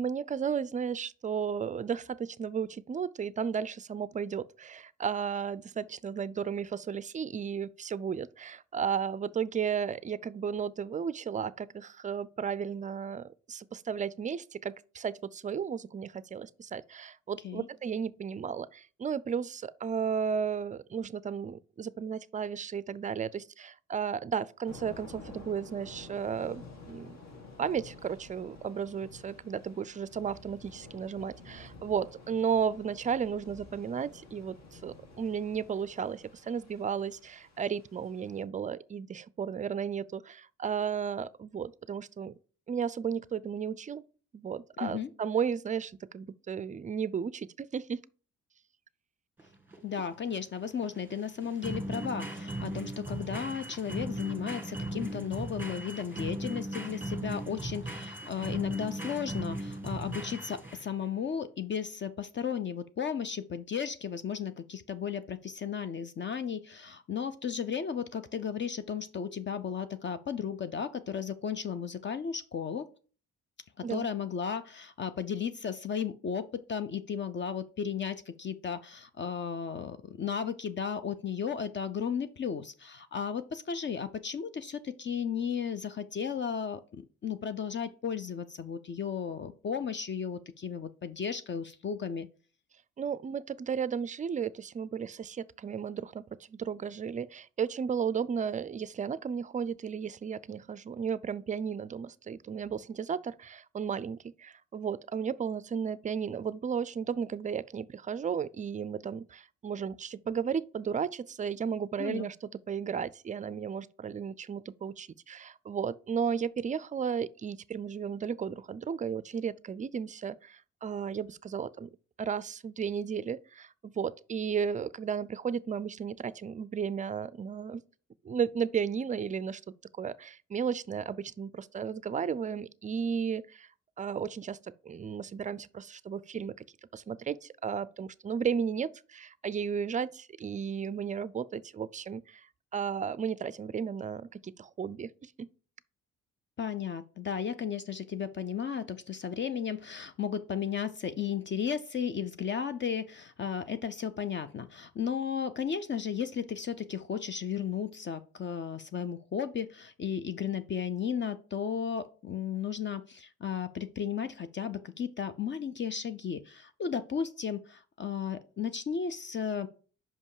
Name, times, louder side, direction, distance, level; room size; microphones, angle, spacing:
voice 1, 0.0-27.2 27.6-42.3 42.7-44.0 44.3-48.0 73.8-74.1 93.0-121.9 122.2-127.8 128.2-129.6 130.0-133.7 134.0-136.6 136.9-145.5, right 7 dB, 25° right, 0.4 m, -34 dB
Thunder / Rain, 24.7-38.4, left 3 dB, 60° left, 2.0 m, -51 dB
sound 1, 49.4-61.0, right 1 dB, 5° right, 1.5 m, -38 dB
voice 2, 49.8-72.9 73.8-92.3 112.0-112.3 146.6-169.7, left 7 dB, 40° left, 0.5 m, -34 dB
5.4 x 5.4 x 4.8 m
cardioid pair, 90°, 30 cm